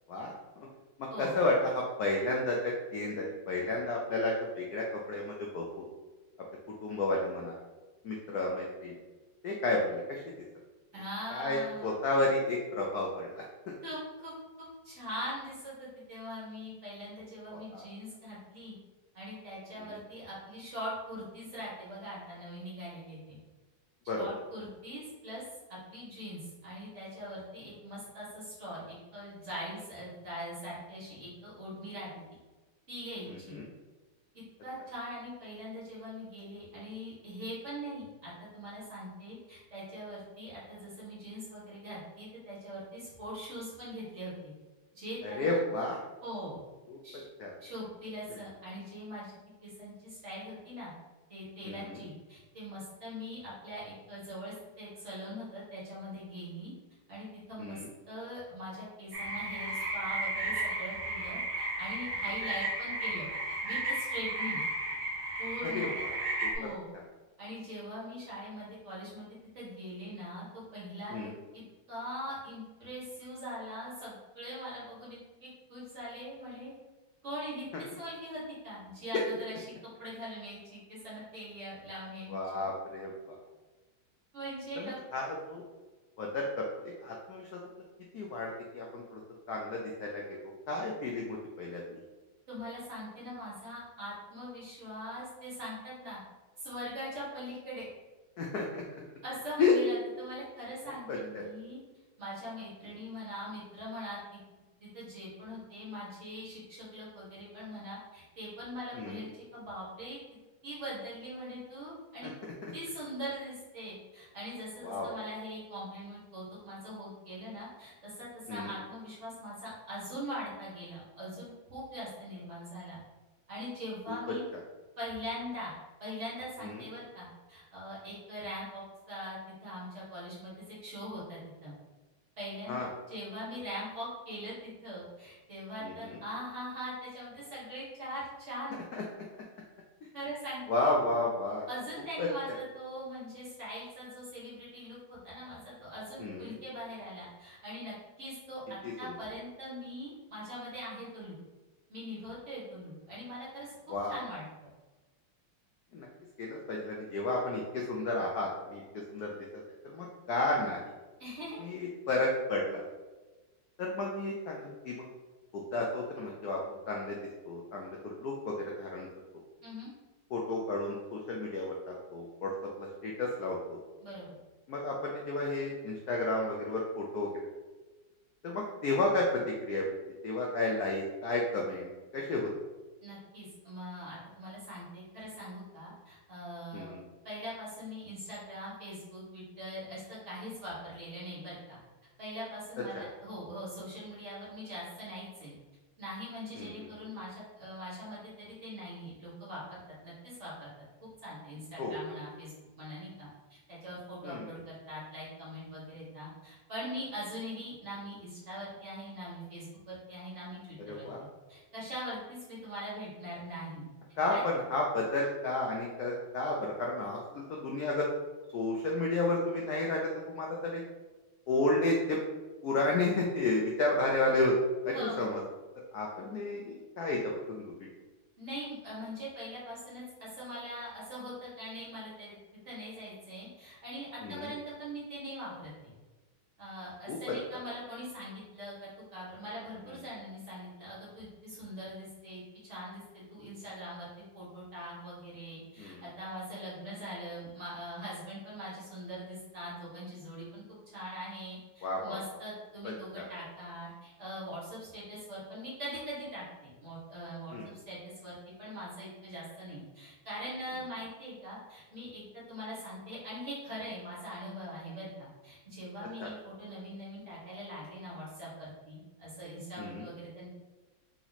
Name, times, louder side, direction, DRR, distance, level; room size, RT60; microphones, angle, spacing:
voice 1, 0.1-0.7 1.0-5.9 6.8-7.6 8.0-9.0 9.4-10.2 11.3-13.7 17.5-17.8 19.8-20.0 24.1-24.3 33.3-33.7 45.2-46.0 46.9-47.0 47.4-47.5 48.3-48.4 51.6-52.0 57.6-57.9 65.6-66.7 66.9-67.0 71.1-71.3 82.3-83.4 84.8-85.6 86.2-87.6 88.1-89.2 89.5-90.4 90.7-91.8 98.4-99.0 99.6-99.7 101.1-101.4 108.9-109.2 112.2-112.3 112.6-112.7 114.8-115.1 118.5-118.7 124.1-124.2 126.6-126.8 132.7-132.9 135.8-136.2 138.9-139.0 140.7-141.7 142.2-142.3 146.2-146.6 148.8-148.9 153.9-154.2 155.9-156.1 156.4-158.8 159.1-160.8 161.6-162.8 163.8-165.1 165.5-166.6 166.9-167.2 167.5-169.1 170.3-172.5 172.8-173.8 174.7-177.5 178.4-179.8 180.2-182.5 186.7-187.0 192.9-193.0 196.6-196.9 201.8-202.0 204.2-204.5 210.9-211.2 214.2-218.1 218.5-220.8 221.5-222.2 222.6-224.5 224.8-225.4 225.9-227.7 234.2-234.5 237.1-237.3 239.9-240.0 245.8-246.0 251.8-252.2 252.8-253.3 257.5-257.7 266.2-266.3 269.8-270.1, left 2 dB, 80° left, -1 dB, 0.8 m, -32 dB
voice 2, 10.9-11.9 13.8-18.7 19.1-23.4 24.2-25.4 25.7-32.2 32.9-33.6 34.6-44.5 44.9-45.5 46.2-46.6 47.0-47.3 47.6-50.9 51.3-56.7 57.1-63.3 63.6-64.6 65.4-65.9 66.5-66.9 67.4-69.2 69.5-70.4 70.7-71.6 71.9-76.7 77.2-79.6 80.0-82.7 84.3-85.0 92.5-96.2 96.6-97.9 99.2-101.8 102.2-104.4 104.8-110.2 110.6-112.3 112.7-123.0 123.5-124.4 125.0-125.7 126.0-131.7 132.4-138.8 140.1-140.9 141.7-151.3 151.9-153.7 154.1-154.4 161.2-161.6 169.6-169.9 174.0-174.4 183.0-186.9 187.2-191.8 192.2-195.5 196.0-200.7 201.2-211.1 211.5-213.9 214.3-214.4 224.9-225.4 228.4-232.4 232.6-235.9 236.6-244.1 244.3-270.5, equal, 35° right, -7 dB, 1.6 m, -42 dB
sound 1, 59.1-66.5, right 2 dB, 55° right, 0.6 m, -34 dB
3.9 x 3.0 x 4.0 m, 1.2 s
omnidirectional pair, 2.3 m